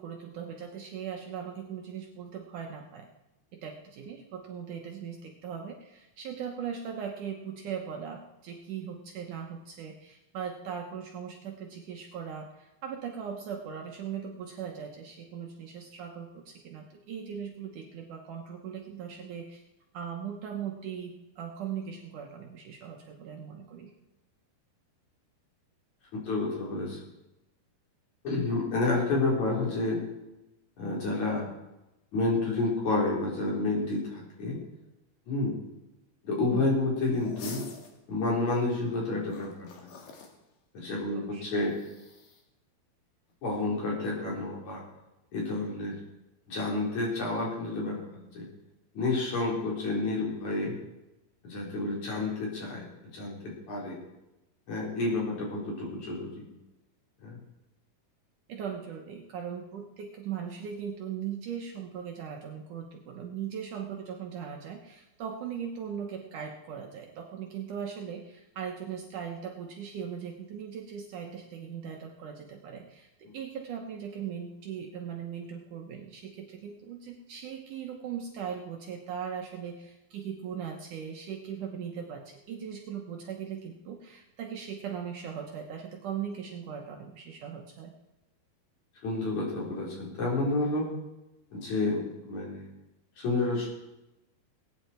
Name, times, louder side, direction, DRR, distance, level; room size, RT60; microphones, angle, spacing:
voice 1, 0.0-3.1 3.5-19.6 19.9-23.9 36.5-36.7 41.1-41.4 58.5-87.9, right 7 dB, 65° right, 2 dB, 2.3 m, -39 dB
voice 2, 26.2-27.0 28.2-30.0 30.8-31.5 32.1-34.6 35.3-35.6 36.2-37.6 38.1-39.9 40.7-41.8 43.4-44.8 45.3-46.0 46.5-48.0 48.3-48.5 48.9-50.8 51.4-54.0 54.7-56.5 57.2-57.4 89.0-90.9 91.5-92.7 93.2-93.7, left 2 dB, 50° left, -3 dB, 5.2 m, -30 dB
sound 1, 37.1-38.0 39.3-40.4 41.7-42.4, left 5 dB, 65° left, 3.5 m, -46 dB
20.5 x 9.7 x 4.5 m, 0.95 s
omnidirectional pair, 4.5 m